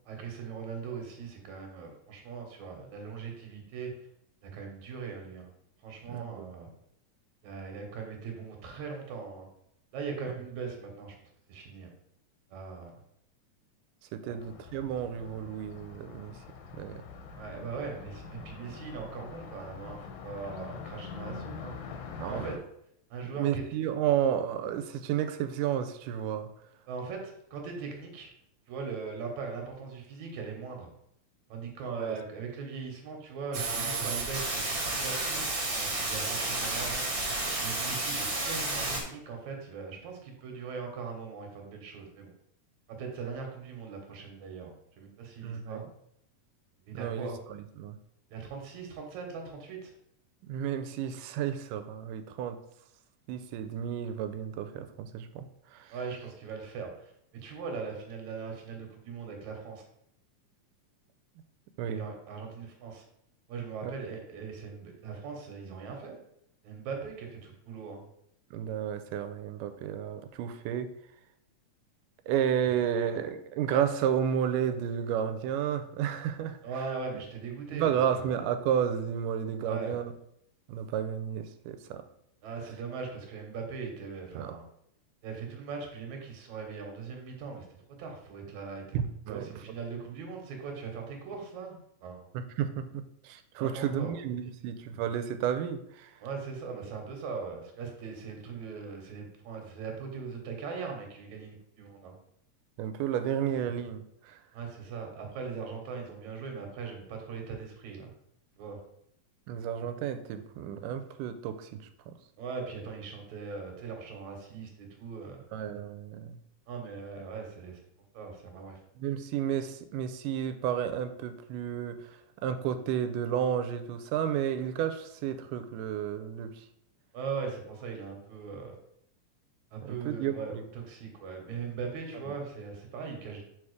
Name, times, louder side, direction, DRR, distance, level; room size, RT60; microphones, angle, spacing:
voice 1, 0.1-3.9 4.4-5.5 5.8-6.7 7.4-9.5 9.9-11.2 11.5-11.9 12.5-13.0 14.3-14.4 17.3-21.7 22.3-22.6 23.1-23.8 26.9-28.3 28.7-30.9 31.5-35.4 35.8-37.0 37.6-42.3 42.9-45.9 46.8-47.4 48.3-49.9 55.9-59.8 61.8-63.0 63.5-66.2 66.6-68.0 76.6-78.3 79.6-80.0 82.4-84.6 85.2-92.3 93.5-94.1 96.2-102.1 104.5-108.1 108.6-108.8 112.4-115.4 116.7-117.8 118.1-118.8 127.1-128.8 129.7-133.4, right 5 dB, 70° right, 2 dB, 2.5 m, -40 dB
voice 2, 6.1-6.5 14.1-16.3 16.7-17.0 22.2-22.5 23.4-26.5 32.0-32.2 37.9-38.0 45.4-45.9 46.9-48.0 50.4-52.6 53.3-55.9 61.8-62.1 63.8-63.9 68.5-70.9 72.3-76.6 77.7-80.1 80.7-82.0 84.3-84.6 88.9-89.5 92.3-96.1 102.8-104.4 109.5-112.1 115.5-116.4 119.0-126.6 129.8-130.6, right 9 dB, 90° right, 10 dB, 2.2 m, -32 dB
Car passing by, 14.4-22.6, left 5 dB, 75° left, 2.1 m, -44 dB
sound 1, 33.5-39.0, right 2 dB, 45° right, 2.0 m, -31 dB
5.8 x 4.6 x 4.8 m, 0.74 s
omnidirectional pair, 3.6 m